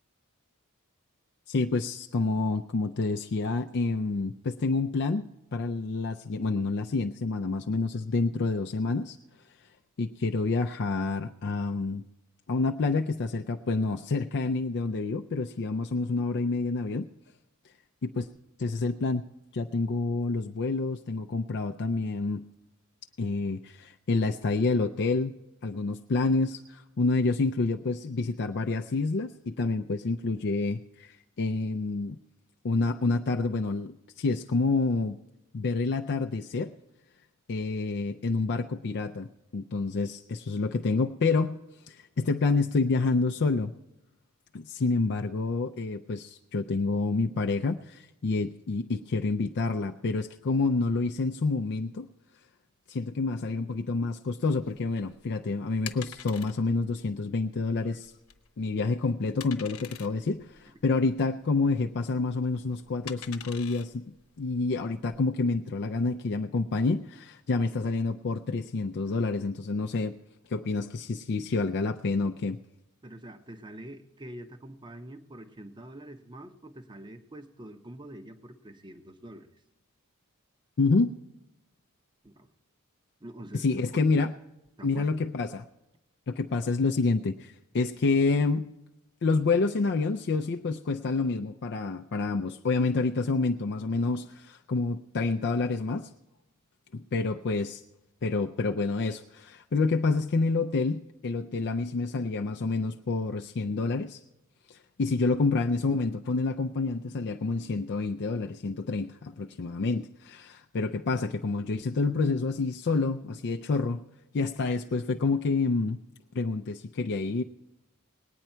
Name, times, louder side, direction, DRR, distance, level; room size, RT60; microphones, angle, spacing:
voice 1, 1.5-5.2 5.5-9.2 10.0-12.0 12.5-17.1 18.0-18.3 18.6-19.3 19.5-22.4 23.2-25.4 25.6-32.2 32.6-35.2 35.5-36.7 37.5-41.6 41.9-43.7 44.5-52.1 52.9-58.1 58.6-70.2 70.5-72.6 80.8-81.1 83.5-84.3 84.8-85.7 86.3-88.7 89.2-96.1 96.9-97.8 98.2-104.2 104.7-114.0 114.3-116.0 116.3-117.4, left 3 dB, 50° left, 4 dB, 0.4 m, -28 dB
sound 1, 54.6-65.2, left 9 dB, 75° left, 0.9 m, -47 dB
voice 2, 73.0-79.5 82.2-82.5 83.2-83.7 83.9-84.0 84.8-85.3, right 1 dB, 20° right, 8 dB, 0.8 m, -45 dB
19.5 x 9.4 x 4.4 m, 0.95 s
head